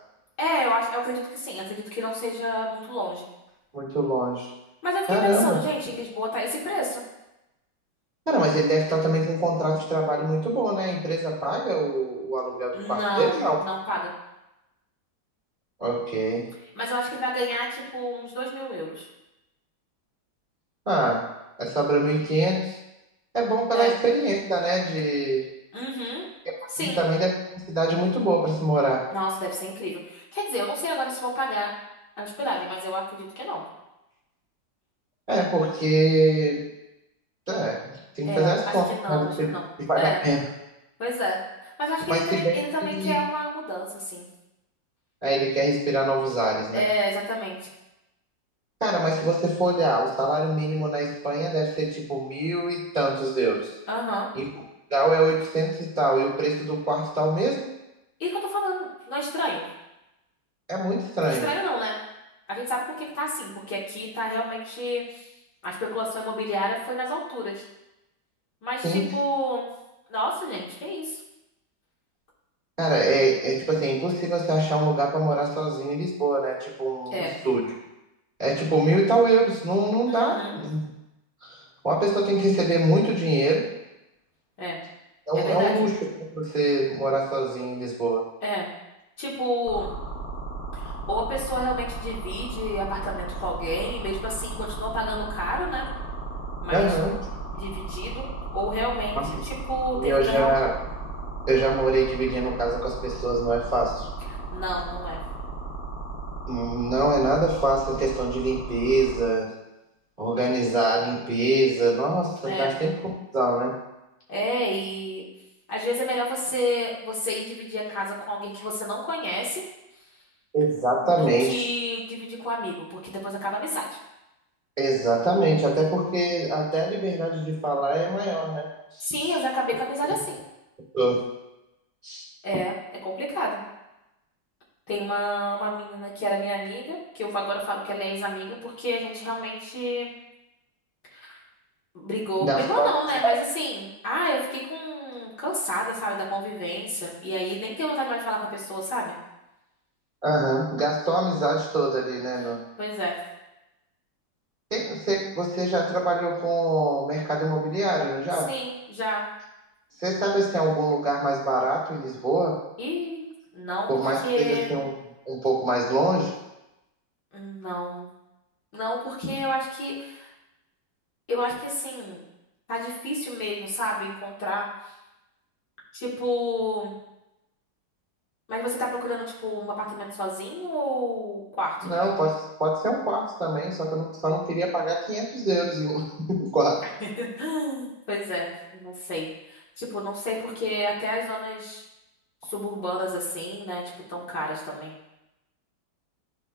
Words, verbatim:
É, eu acho, eu acredito que sim, eu acredito que não seja muito longe. Muito longe. Mas eu fiquei pensando, Caramba. gente, Lisboa tá esse preço. Cara, mas ele deve estar também com um contrato de trabalho muito bom, né? A empresa paga o, o aluguel do quarto dele, Não, não? não paga. Ok. Mas eu acho que vai ganhar, tipo, uns dois mil euros. Ah, é sobre mil e quinhentos. É bom pela É. experiência, né? De... Uhum. E Sim. também deve ser uma cidade muito boa para se morar. Nossa, deve ser incrível. Quer dizer, eu não sei agora se vou pagar a hospedagem, mas eu acredito que não. É, porque... É, tem que É, fazer as acho que contas, não, né? acho que não. Se vale a É, pena. pois é. Mas acho que ele Mas se também, ele bem também quer que... uma mudança, assim. Aí ele quer respirar novos ares, né? É, exatamente. Cara, mas se você for olhar, o salário mínimo na Espanha deve ser tipo mil e tantos euros. Aham. Em Portugal é oitocentos e tal, e o preço do quarto tá o mesmo? E o que eu tô falando? Não é estranho? É muito estranho. Estranho não, né? A gente sabe por que que tá assim, porque aqui tá realmente. A especulação imobiliária foi nas alturas. Mas, Sim. tipo. Nossa, gente, que isso? Cara, é, é tipo assim, é impossível você achar um lugar pra morar sozinho em Lisboa, né? Tipo um É. estúdio. É tipo mil e tal euros, não, não dá. Uhum. Uma pessoa tem que receber muito dinheiro, É. é É um, é um verdade. luxo você morar sozinho em Lisboa. É. Tipo. Ou a pessoa realmente divide apartamento com alguém, e mesmo assim continua pagando caro, né? Mas Aham. dividido, ou realmente, Nossa, tipo, tem eu que ganhar um. já, eu já morei dividindo casa com as pessoas, não é fácil. Não, não é. Hum, Não é nada fácil a questão de limpeza, organizar a limpeza. Nossa, tá É. sempre confusão, né? É, e às vezes é melhor você, você ir dividir a casa com alguém que você não conhece do Exatamente. que dividir com um amigo, porque depois acaba a amizade. Exatamente. Até porque até a liberdade de falar é maior, né? Sim, eu já acabei com a amizade assim. É, é complicado. Tem uma, uma menina que era minha amiga, que eu agora falo que ela é ex-amiga, porque a gente realmente brigou. Dá Brigou não, né? Mas assim, ah, eu fiquei com cansada, sabe, da convivência. E aí nem tenho vontade mais de falar com a pessoa, sabe? Aham, gastou a amizade toda ali, né? no- Pois é. Tem- Você, você já trabalhou com mercado imobiliário, não já? Sim, já. Você sabe se tem algum lugar mais barato em Lisboa? E não Por mais que seja assim, porque. um, um pouco mais longe? Não. Não, porque eu acho que. Eu acho que assim, tá difícil mesmo, sabe, encontrar. Tipo. Mas você tá procurando, tipo, um apartamento sozinho ou quarto? Não, pode, pode ser um quarto também, só que eu não, só não queria pagar quinhentos euros em um um quarto. Pois é, não sei. Tipo, não sei porque até as zonas suburbanas assim, né, tipo, tão caras também.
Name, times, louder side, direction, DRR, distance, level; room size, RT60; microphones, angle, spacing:
voice 1, 0.4-3.3 4.8-7.0 12.7-14.1 16.8-19.1 23.7-24.0 25.7-26.3 26.7-27.0 29.1-31.7 32.2-33.6 38.2-39.7 39.9-40.2 41.0-44.3 46.7-47.7 53.9-54.3 58.2-59.6 61.3-62.0 62.5-62.8 63.1-65.3 65.6-67.6 68.6-69.7 70.1-71.2 77.1-77.3 80.1-80.6 84.6-84.8 85.3-85.7 88.4-88.7 89.2-89.9 90.7-95.9 96.6-97.0 97.5-98.3 98.5-100.5 104.5-105.2 112.4-112.7 114.3-115.2 115.7-119.6 121.2-124.0 129.0-130.4 132.4-132.7 133.0-133.6 134.9-140.1 141.1-141.4 141.9-149.2 152.8-153.2 158.5-159.3 162.8-163.2 163.5-164.7 167.3-168.1 168.7-170.3 171.3-172.2 172.7-174.7 175.9-177.0 178.5-181.9 187.0-191.8 192.4-193.8 194.1-195.0, equal, 65° left, -4 dB, 2.0 m, -29 dB
voice 2, 3.7-4.5 5.1-5.6 8.3-13.6 15.8-16.5 20.9-21.3 21.6-22.8 23.3-25.5 26.8-27.3 27.7-29.1 35.3-36.6 37.5-39.5 39.9-40.5 42.1-43.1 45.2-46.8 48.8-53.8 54.3-54.5 54.9-57.7 60.7-61.5 68.8-69.0 72.8-77.6 78.4-80.9 81.4-81.6 81.8-83.7 85.3-86.0 86.3-88.2 96.7-97.1 99.1-99.2 99.9-100.7 101.5-104.1 106.5-109.5 110.2-113.8 120.5-121.7 124.8-128.7 129.0-129.1 130.9-131.3 132.0-132.2 142.4-142.9 150.2-152.6 154.7-158.5 160.0-162.6 163.9-164.9 165.3-166.3 181.8-186.8, right 2 dB, 25° right, -6 dB, 1.7 m, -24 dB
sound 1, 89.7-109.2, right 4 dB, 80° left, 2.2 m, -34 dB
12.0 x 4.3 x 2.2 m, 0.91 s
omnidirectional pair, 2.1 m